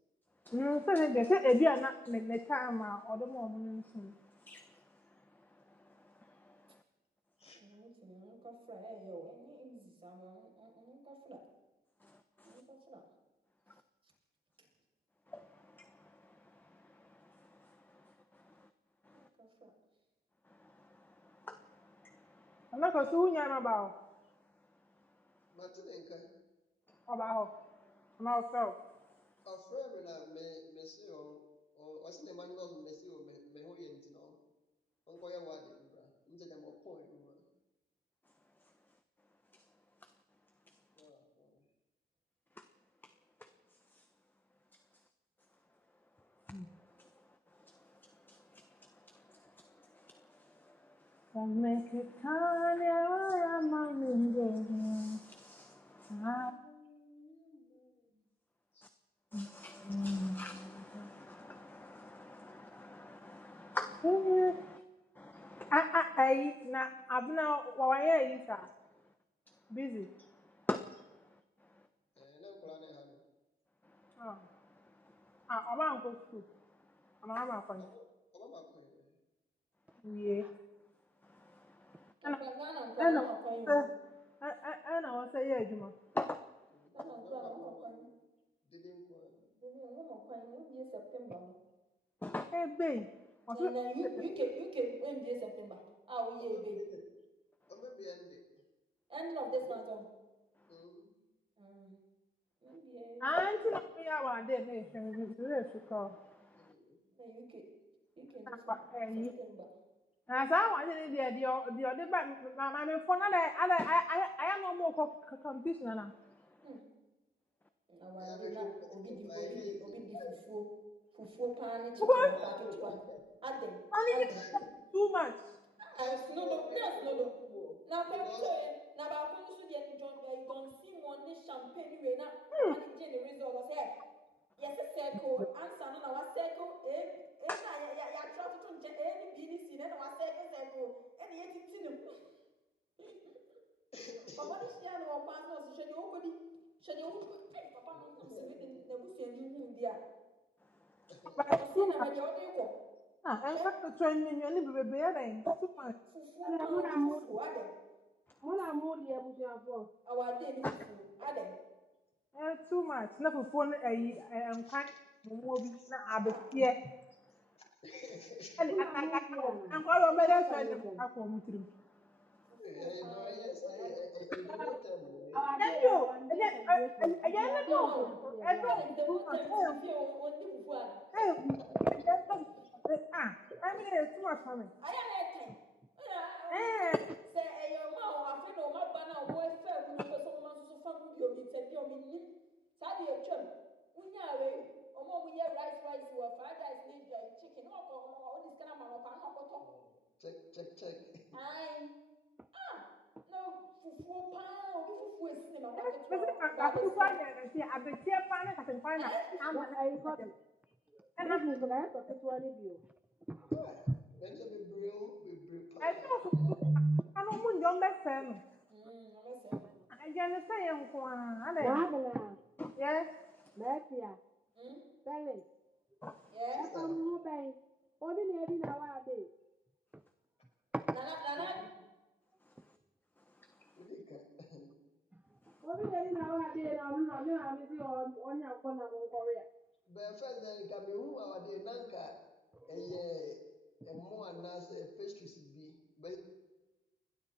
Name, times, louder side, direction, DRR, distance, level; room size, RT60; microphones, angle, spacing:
voice 1, 0.5-4.1 4.5-4.6 15.3-15.4 21.5-21.6 22.7-23.9 27.1-27.5 28.2-28.7 46.5-46.7 48.3-48.4 51.3-56.5 59.3-64.8 65.2-68.7 69.7-70.1 70.7-71.0 74.2-74.4 75.5-76.4 77.2-77.8 80.0-80.5 82.2-82.4 83.0-83.3 83.7-83.9 84.4-86.4 92.2-93.1 93.5-93.7 103.2-106.1 108.7-109.3 110.3-116.1 122.0-122.3 123.9-124.2 124.9-125.3 132.5-132.7 137.5-137.6 151.8-151.9 153.2-153.6 153.8-155.4 155.8-155.9 160.6-160.7 162.3-164.9 165.3-166.8 168.6-169.0 169.4-171.7 175.6-177.9 178.4-178.8 179.1-179.7 181.1-181.5 182.1-182.2 182.9-183.3 183.6-184.7 186.5-187.0 205.8-209.1 209.4-209.7 211.2-211.4 215.8-216.2 217.2-218.4 220.0-221.7 222.6-223.1 226.0-226.1, left 2 dB, 10° left, 8 dB, 1.2 m, -33 dB
voice 2, 7.5-11.4 12.4-13.0 19.1-19.7 82.2-83.8 86.9-88.1 89.6-91.5 93.5-95.8 96.1-96.8 99.1-100.0 101.6-102.0 102.6-103.3 103.6-103.8 107.2-107.6 108.2-108.8 109.2-109.7 116.6-116.8 117.9-120.1 120.5-120.6 121.1-122.5 122.8-122.9 123.4-123.8 124.1-124.4 125.8-127.3 127.9-132.3 132.7-133.9 134.6-140.9 141.2-142.2 143.0-143.2 144.5-146.3 146.8-150.0 151.8-152.7 153.5-153.7 156.1-156.9 157.2-157.7 160.1-161.6 166.1-166.4 172.7-173.9 177.7-178.1 178.7-181.0 184.8-185.5 186.0-186.9 187.3-192.2 192.8-193.4 193.9-194.6 194.9-199.6 201.3-201.9 202.5-202.8 203.3-203.5 203.8-207.1 209.0-209.5 218.7-219.7 224.6-224.8 226.3-226.6 230.9-231.6, right 2 dB, 30° right, 0 dB, 7.4 m, -42 dB
voice 3, 25.5-26.3 29.4-31.4 31.7-34.3 35.1-37.4 40.9-41.5 56.3-58.2 58.7-58.9 72.2-73.2 77.8-78.0 78.3-79.1 86.7-88.1 88.7-89.5 94.0-94.5 96.4-97.0 97.7-98.4 99.7-99.8 100.7-101.2 106.6-107.1 118.2-120.4 121.9-123.2 124.3-124.7 125.9-127.7 128.1-128.5 141.7-142.1 143.9-144.5 147.8-148.9 151.1-151.4 164.7-164.8 165.8-166.2 167.5-168.7 172.6-175.5 181.2-181.4 194.5-194.6 199.6-201.4 213.5-213.8 214.1-216.3 226.6-227.0 231.4-231.7 233.8-234.8 236.0-236.2 239.9-242.1 242.7-243.4 243.8-246.2, left 3 dB, 35° left, 2 dB, 5.8 m, -48 dB
voice 4, 156.4-157.2 158.4-159.9 168.7-169.8 170.3-171.0 174.6-174.8 175.3-178.7 181.7-182.0 183.5-183.7 189.3-189.4 205.0-205.1 207.6-207.7 209.5-210.3 210.9-212.8 213.3-214.0 216.3-217.0 219.5-219.7 221.6-222.4 223.6-224.2 225.1-225.4 226.5-227.6 228.0-229.3 229.9-230.0 230.7-231.0 235.6-239.5 242.7-243.0 243.8-243.9, right 1 dB, 10° right, 12 dB, 0.7 m, -37 dB
29.5 x 21.5 x 4.4 m, 1.0 s
wide cardioid pair, 120°, 17 cm